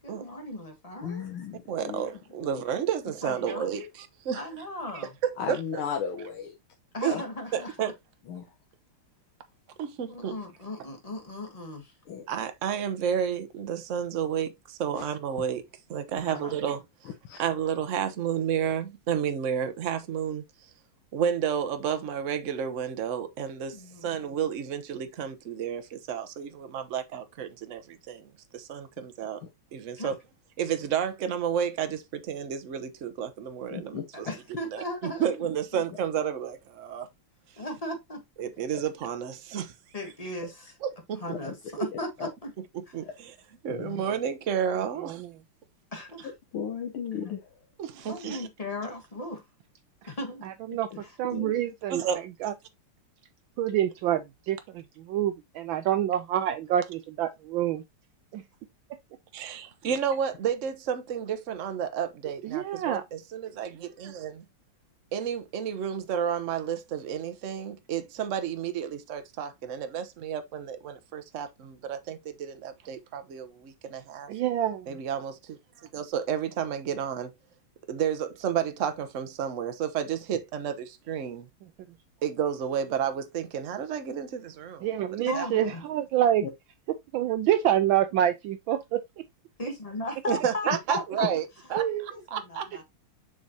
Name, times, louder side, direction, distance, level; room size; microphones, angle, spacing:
voice 1, 0.0-1.3 3.2-3.9 4.3-5.1 6.9-7.9 10.1-11.9 16.2-16.5 23.7-24.2 30.0-30.1 34.1-35.4 35.7-35.8 37.6-38.2 39.9-40.7 41.2-42.5 45.9-46.3 47.9-49.4 50.0-50.5 51.0-51.1 85.3-85.8 89.6-91.3 92.1-92.8, left 1 dB, 20° left, 1.4 m, -37 dB
voice 2, 1.0-2.1 2.4-2.6 5.4-6.6 7.1-7.2 8.3-8.4 12.1-12.2 14.9-15.1 16.2-16.3 17.1-17.4 29.4-29.5 33.7-34.1 41.4-41.6 42.2-42.3 43.0-43.1 43.7-44.0 46.5-47.5 50.9-51.0 51.3-51.5 86.4-86.5, left 7 dB, 75° left, 1.8 m, -35 dB
voice 3, 1.7-4.4 4.9-5.8 7.0-7.2 7.5-7.9 9.8-10.4 12.3-15.6 15.9-16.8 17.4-20.4 21.1-29.4 29.7-30.2 30.6-34.3 34.7-37.1 38.4-39.7 40.8-41.2 41.8-41.9 42.9-43.3 43.6-45.2 47.8-48.5 51.9-52.2 59.3-64.4 65.1-74.3 74.9-77.3 77.9-81.5 82.2-85.5 90.3-92.7, right 8 dB, 55° right, 0.8 m, -31 dB
voice 4, 50.4-50.9 51.2-52.0 52.4-52.5 53.6-57.8 58.3-58.4 62.4-63.0 74.3-74.9 84.8-86.4 87.1-89.0 91.7-92.1, right 11 dB, 75° right, 1.2 m, -27 dB
7.3 x 5.1 x 2.7 m
omnidirectional pair, 2.4 m